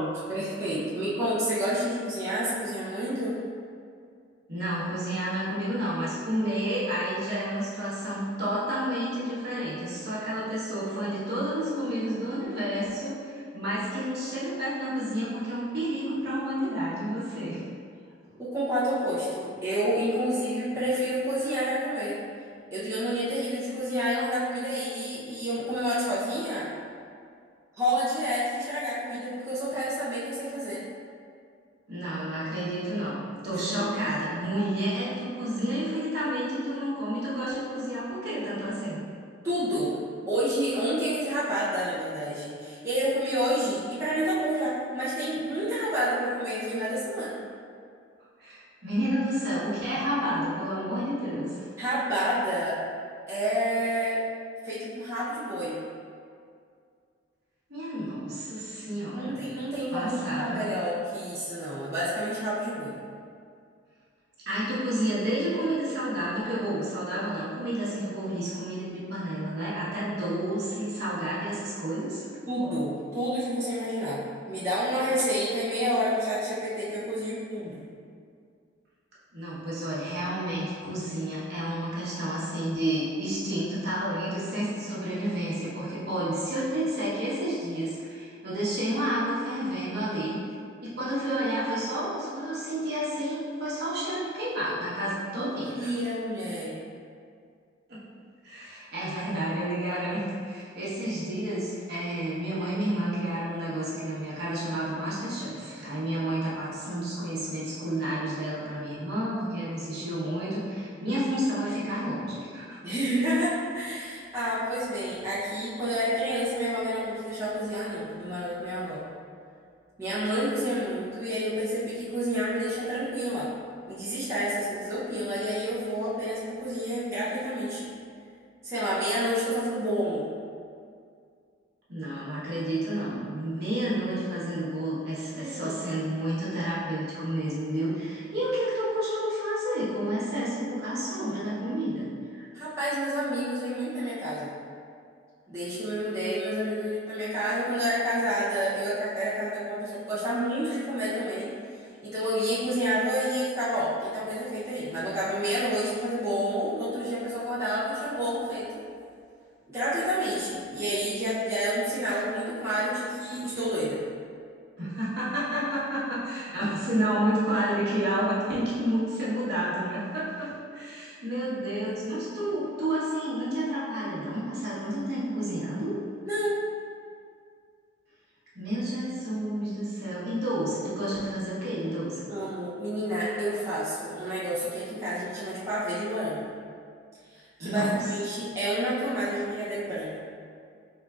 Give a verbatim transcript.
Pronto, perfeito. Me conta, você gosta de cozinhar? Você cozinha muito? Não, cozinhar não é comigo não, mas comer aí já é uma situação totalmente diferente. Eu sou aquela pessoa fã de todas as comidas do universo, mas que não chega perto da cozinha porque é um perigo para a humanidade. E você? O completo oposto. Eu, inclusive, prefiro cozinhar e comer. Eu tenho uma mania terrível de cozinhar e largar comida aí. E eu, como eu moro sozinha, rola direto de estragar comida porque eu só quero saber o que eu sei fazer. Não, não acredito não. Tô chocada. Mulher, tu cozinha infinitamente e tu não come, tu gosta de cozinhar por quê tanto assim? Tudo. Hoje, ontem eu fiz rabada, na verdade. E aí eu comi hoje e pra mim tá bom já. Mas tem muita rabada pra eu comer aqui na da semana. Menina do céu, o que é rabada, pelo amor de Deus? Rabada é feito com rabo de boi. Minha nossa Não senhora, tem, não tô tem como explicar passada. melhor que isso, não. É basicamente rabo de boi. Aí tu cozinha desde comida saudável, que eu, ou saudável não, comida assim que o povo diz, comida de panela, né? Até doce, salgado e essas coisas. Tudo. Tudo que você imaginar. Me dá uma receita e meia hora no chat G P T que eu cozinho tudo. Não, pois olha, realmente cozinha é uma questão assim de instinto, talento e senso de sobrevivência, porque olha, se eu lhe disser que esses dias eu deixei uma água fervendo ali e quando eu fui olhar foi só, quando eu senti assim, foi só o cheiro de queimado na casa todinha. Mentira, mulher. É verdade, eu lhe garanto. Esses dias, eh, minha mãe e minha irmã criaram um negócio aqui na minha casa chamado MasterChef. Aí minha mãe tá passando os conhecimentos culinários dela para minha irmã, porque ela insistiu muito. Minha função é ficar longe. Ah, pois bem, aqui quando eu era criança, minha avó não nos deixava cozinhar nunca, quando eu morava com minha avó. Minha mãe cozinha muito, e aí eu percebi que cozinhar me deixa tranquila. Me desestressa, essas coisas eu pila, e aí eu vou apenas pra cozinha gratuitamente. Sei lá, meia-noite tô fazendo bolo. Não, não acredito não. Meia-noite fazendo bolo é, é só sendo muito terapêutico mesmo, viu? E o que é que tu costuma fazer com o excesso à sombra da comida? Rapaz, meus amigos vêm muito na minha casa. Desde que eu me mudei, meus amigos vêm muito na minha casa. Quando eu era casada, eu era casada com uma pessoa que gostava muito de comer também. Então eu ia, cozinhava e ficava, ó, tem tal coisa feita aí. Mas botava meia-noite pra fazer bolo, no outro dia a pessoa acordava e tinha bolo feito gratuitamente. E aí já, já é um sinal muito claro de que estou doida. É um sinal muito claro de que algo tem que mu- ser mudado, né? Meu Deus, mas tu, tu assim, não te atrapalha não passar muito tempo cozinhando? Não, Meu Jesus do céu. E doce, tu gosta de fazer o quê de doce? amo. Menina, eu faço um negócio que aqui em casa a gente chama de pavê de morango. Que Nossa, basicamente é uma camada de brigadeiro branco.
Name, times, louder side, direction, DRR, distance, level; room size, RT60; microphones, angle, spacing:
voice 1, 0.0-3.4 18.4-22.1 22.7-26.7 27.8-30.8 33.5-33.9 39.4-40.0 40.3-47.3 51.8-52.8 53.3-54.2 54.6-55.7 59.1-62.9 72.5-74.2 74.5-77.8 95.3-95.5 95.7-96.7 112.8-119.0 120.0-123.5 123.9-127.9 128.6-130.2 135.4-135.7 142.4-144.5 145.5-151.5 152.0-158.8 159.7-164.0 176.2-176.6 182.3-186.4 187.3-190.2, equal, 15° right, -11 dB, 0.7 m, -29 dB
voice 2, 4.5-17.6 31.9-39.0 48.4-51.7 57.7-59.5 59.9-60.6 64.5-72.2 79.3-90.4 90.8-95.9 97.9-98.0 98.4-112.8 131.9-142.1 164.8-176.0 178.5-182.3 187.6-188.0, right 1 dB, 60° right, -9 dB, 1.1 m, -30 dB
3.8 x 3.4 x 2.4 m, 2.2 s
head